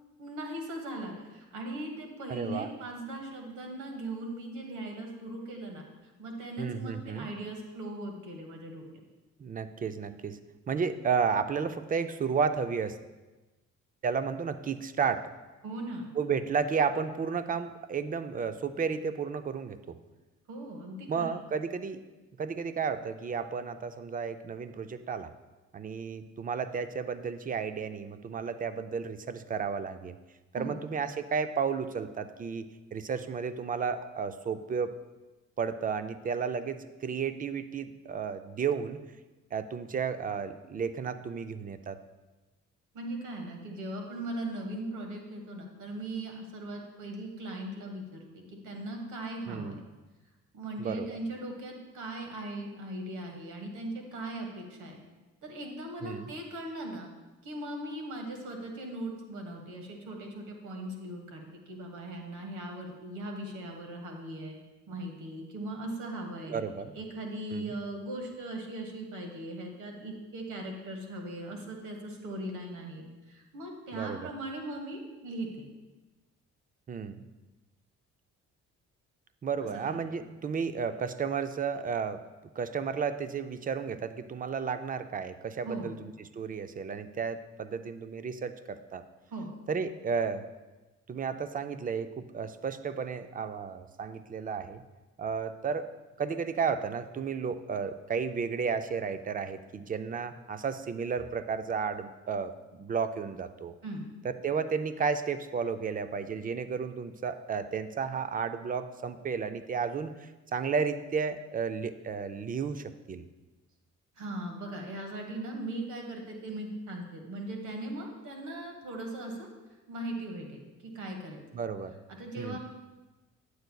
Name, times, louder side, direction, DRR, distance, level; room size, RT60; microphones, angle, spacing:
voice 1, 0.2-8.8 15.6-16.1 20.5-21.3 30.5-30.8 42.9-49.8 50.5-55.0 55.4-57.1 57.4-64.6 64.9-66.6 66.9-75.6 79.7-80.2 85.6-85.9 89.3-89.5 103.8-104.1 114.2-119.5 119.9-121.4 122.1-122.6, right 1 dB, 75° right, 3 dB, 1.4 m, -39 dB
voice 2, 2.3-2.7 6.6-7.3 9.4-10.4 10.7-13.0 14.0-15.3 16.2-20.0 21.1-22.0 22.4-25.3 25.7-30.2 30.5-34.9 35.6-39.0 39.5-42.0 49.5-49.8 50.8-51.2 56.0-56.3 66.5-66.9 67.5-67.7 73.9-74.3 76.9-77.2 79.4-82.2 82.6-89.0 89.7-90.4 91.1-94.8 95.2-95.9 96.2-103.7 104.2-113.3 121.5-122.0 122.4-122.6, right 6 dB, 30° right, 11 dB, 0.4 m, -33 dB
9.3 x 7.8 x 2.3 m, 1.1 s
cardioid pair, 90°, 30 cm